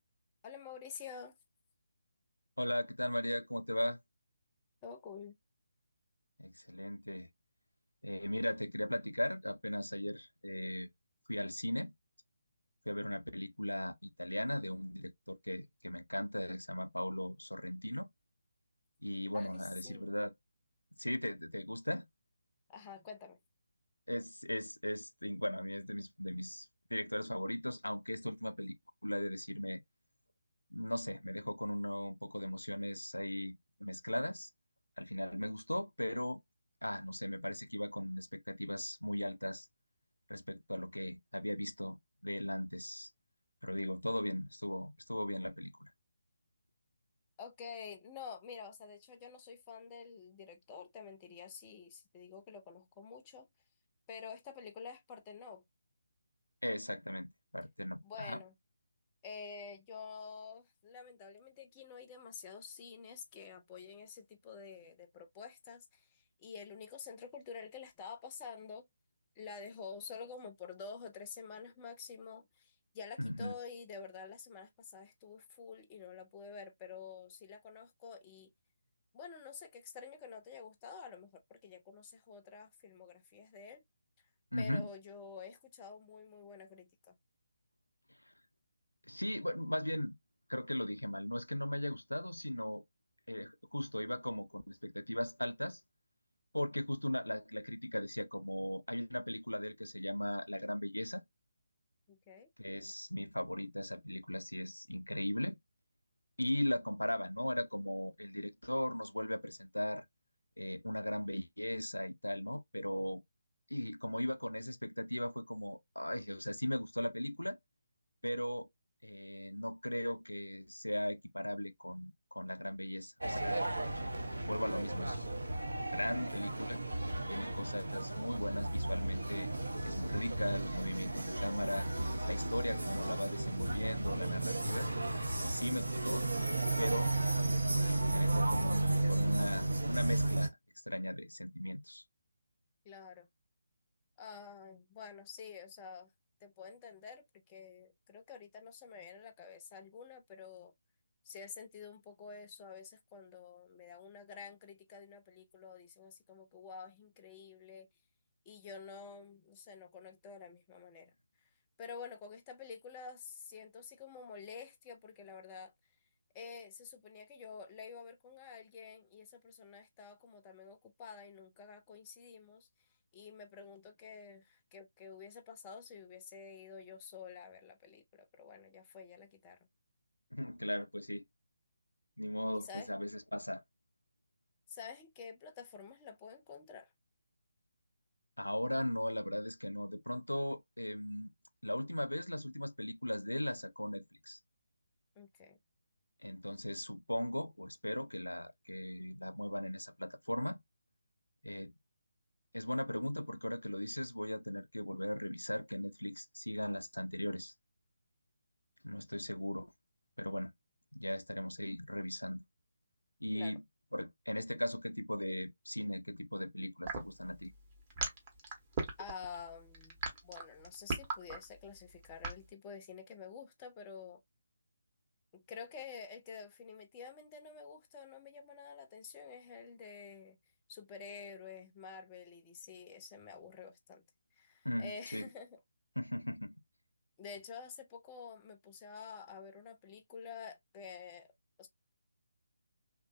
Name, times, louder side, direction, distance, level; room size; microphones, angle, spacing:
voice 1, 0.4-1.3 4.8-5.4 19.3-20.1 22.7-23.4 47.4-53.5 54.1-55.6 58.0-58.6 59.2-68.8 69.4-78.5 79.1-83.8 84.6-87.2 102.1-102.5 142.8-143.3 144.2-146.1 146.4-150.7 151.3-157.9 158.5-161.1 161.8-165.7 166.3-172.7 173.1-179.6 182.6-182.9 184.7-186.9 195.2-195.6 213.3-213.5 219.0-220.0 220.2-224.2 225.3-230.4 230.7-234.0 234.4-235.6 237.2-241.3 241.6-241.7, left 6 dB, 20° left, 0.5 m, -49 dB
voice 2, 2.6-4.0 6.4-7.3 8.0-10.9 11.3-11.9 12.9-18.1 19.0-20.3 21.0-22.1 24.1-28.8 29.0-29.8 30.7-34.5 35.0-36.4 36.8-39.7 40.3-43.1 43.6-45.9 56.6-58.4 73.2-73.6 84.5-84.9 89.0-90.2 90.5-92.8 93.3-95.8 96.5-101.2 102.6-105.6 106.4-110.1 110.6-113.2 113.7-117.6 118.2-118.7 119.0-123.6 124.4-125.3 125.9-126.8 127.3-129.5 129.8-131.9 132.2-134.9 135.5-136.3 136.8-137.1 137.8-140.6 140.9-142.0 180.3-181.2 182.2-183.6 188.4-191.3 191.6-194.4 196.2-200.6 201.4-201.7 202.5-207.5 208.8-209.7 210.2-210.5 210.9-212.4 213.2-213.6 213.9-217.5 234.6-235.3 236.0-236.6, left 1 dB, 85° left, 0.4 m, -38 dB
sound 1, 123.2-140.5, right 2 dB, 70° right, 0.6 m, -34 dB
sound 2, 216.8-222.4, right 3 dB, 25° right, 0.8 m, -37 dB
3.0 x 2.2 x 2.5 m
figure-of-eight pair, 150°, 0 cm